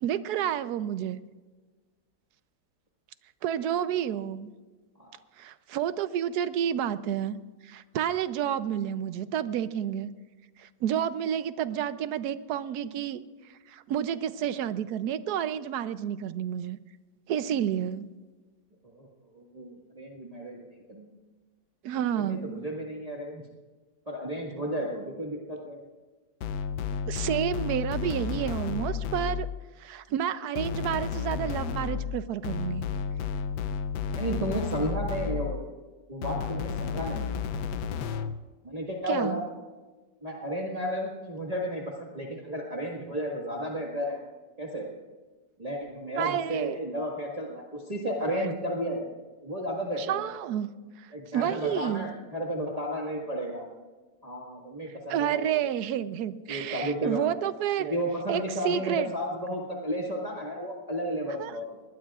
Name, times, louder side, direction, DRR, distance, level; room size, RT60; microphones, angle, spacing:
voice 1, 0.0-1.2 3.4-4.5 5.4-7.4 7.6-10.1 10.6-13.2 13.7-16.8 17.3-18.1 21.8-22.6 27.1-29.5 29.8-32.9 39.1-39.4 46.2-46.8 50.0-50.7 51.0-52.1 55.1-58.0 58.3-59.1 61.4-61.5, right 10 dB, 70° right, 13 dB, 1.2 m, -30 dB
voice 2, 19.3-21.1 22.1-23.4 24.1-25.8 34.1-35.6 36.1-37.3 38.6-39.4 40.2-44.2 44.6-44.9 45.6-49.1 49.4-50.3 51.1-53.7 54.2-55.5 56.5-57.3 57.8-61.8, equal, 20° right, -2 dB, 1.7 m, -33 dB
sound 1, 26.4-29.7 30.6-35.7 36.2-38.4, left 6 dB, 80° left, 1.3 m, -32 dB
20.5 x 20.0 x 2.4 m, 1.3 s
omnidirectional pair, 1.8 m